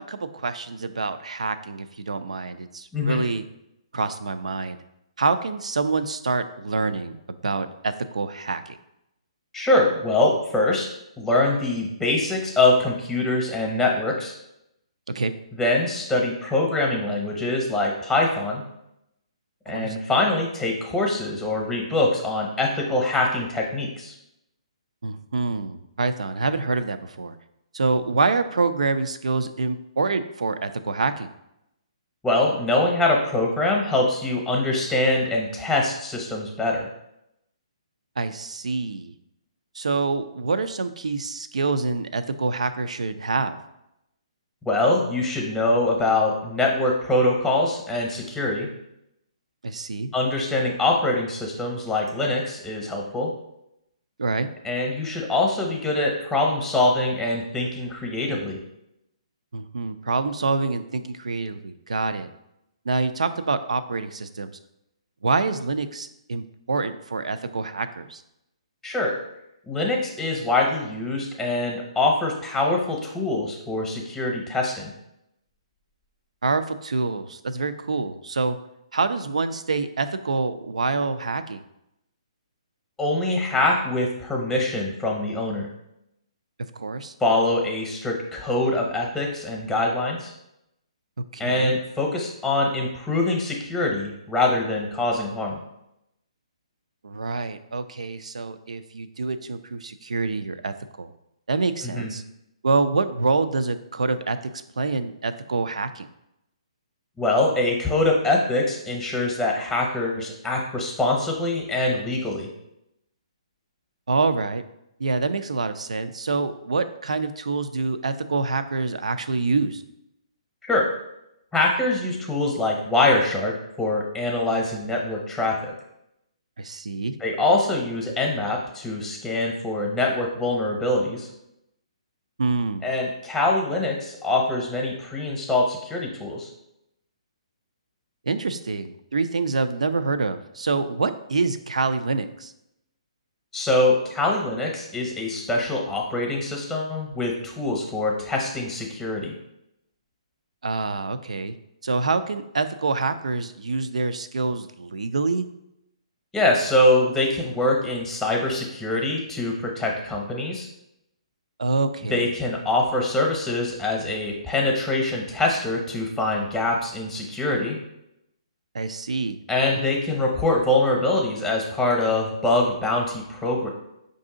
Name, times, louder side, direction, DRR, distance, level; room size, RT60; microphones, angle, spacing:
voice 1, 0.0-3.4 3.9-4.8 5.2-8.8 15.1-15.3 19.7-20.0 25.0-27.4 27.7-31.3 38.2-39.1 39.8-43.6 49.6-50.1 54.2-54.5 59.5-62.3 62.9-64.5 65.2-68.2 76.4-78.6 78.9-81.6 86.8-87.1 91.3-91.7 97.0-101.1 101.5-102.2 102.6-106.1 114.1-114.6 115.0-119.8 126.6-127.2 132.4-132.9 138.3-142.5 150.6-151.6 151.8-155.5 161.6-162.3 168.7-169.4, right 3 dB, 90° right, 11 dB, 0.4 m, -26 dB
voice 2, 9.5-10.9 11.2-14.3 15.6-18.6 19.7-24.1 32.2-36.9 44.6-48.7 50.1-53.3 54.6-58.6 68.8-69.2 69.7-74.9 83.0-85.7 87.2-90.3 91.4-95.6 101.8-102.1 107.2-112.5 120.6-120.9 121.5-125.7 127.2-131.3 132.8-136.5 143.5-149.4 156.3-160.7 162.1-167.8 169.5-173.7, left 2 dB, 5° left, 0 dB, 0.8 m, -24 dB
5.4 x 2.6 x 3.7 m, 0.83 s
hypercardioid pair, 150°, 3 cm